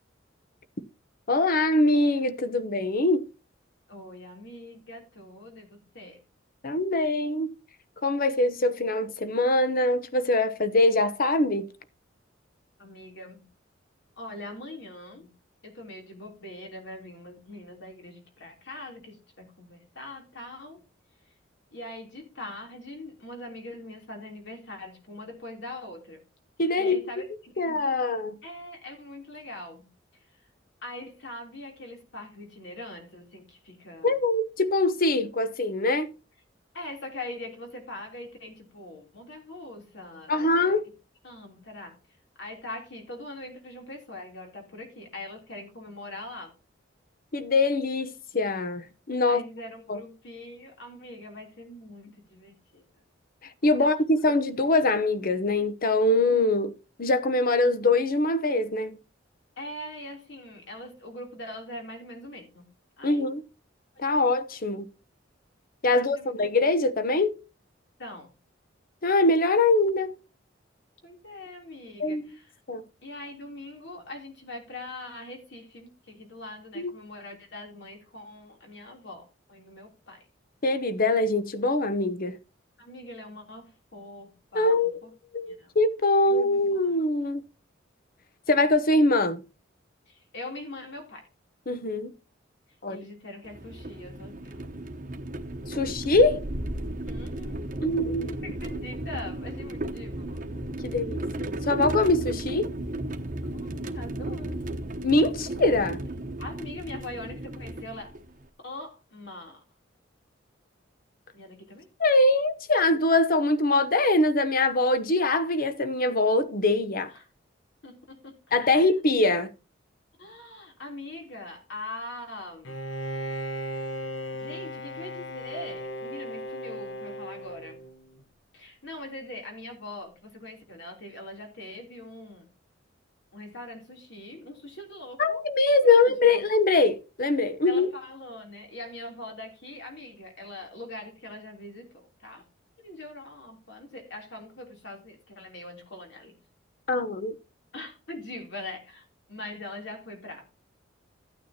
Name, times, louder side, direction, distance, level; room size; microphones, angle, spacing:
voice 1, 1.3-3.3 6.6-7.5 8.0-11.7 26.6-27.0 27.6-28.4 34.0-36.1 40.3-40.8 47.3-49.4 49.9-50.0 53.6-59.0 63.0-63.4 64.0-64.9 65.8-67.4 69.0-70.1 72.0-72.3 72.7-72.8 76.7-76.9 80.6-82.4 84.5-85.0 85.3-87.4 88.5-89.4 91.7-92.1 92.8-93.0 95.7-96.4 97.8-98.4 100.8-102.7 105.0-106.0 112.0-117.1 118.5-119.5 135.2-137.9 146.9-147.4, left 2 dB, 50° left, 0.9 m, -23 dB
voice 2, 3.9-6.2 12.8-13.4 14.2-15.3 15.6-20.8 21.7-26.2 26.8-27.8 28.4-29.9 30.1-30.5 30.8-34.2 36.7-40.8 41.2-42.0 42.4-46.5 49.3-52.8 53.8-53.9 59.6-62.7 63.0-63.3 65.9-66.4 68.0-68.3 71.0-72.5 73.0-80.2 82.8-85.1 85.5-85.8 86.2-86.6 90.1-91.3 92.9-94.7 97.1-97.6 98.4-100.4 103.5-104.6 106.4-108.1 108.6-109.6 111.3-111.9 117.1-117.2 117.8-118.5 120.2-122.7 124.4-127.8 128.5-132.5 133.3-135.4 135.8-136.4 137.7-142.4 142.8-146.3 147.7-150.7, left 2 dB, 65° left, 3.4 m, -42 dB
sound 1, 93.4-108.4, right 1 dB, 45° right, 1.0 m, -34 dB
Bowed string instrument, 122.6-128.2, equal, 80° left, 1.1 m, -36 dB
14.5 x 9.2 x 2.9 m
head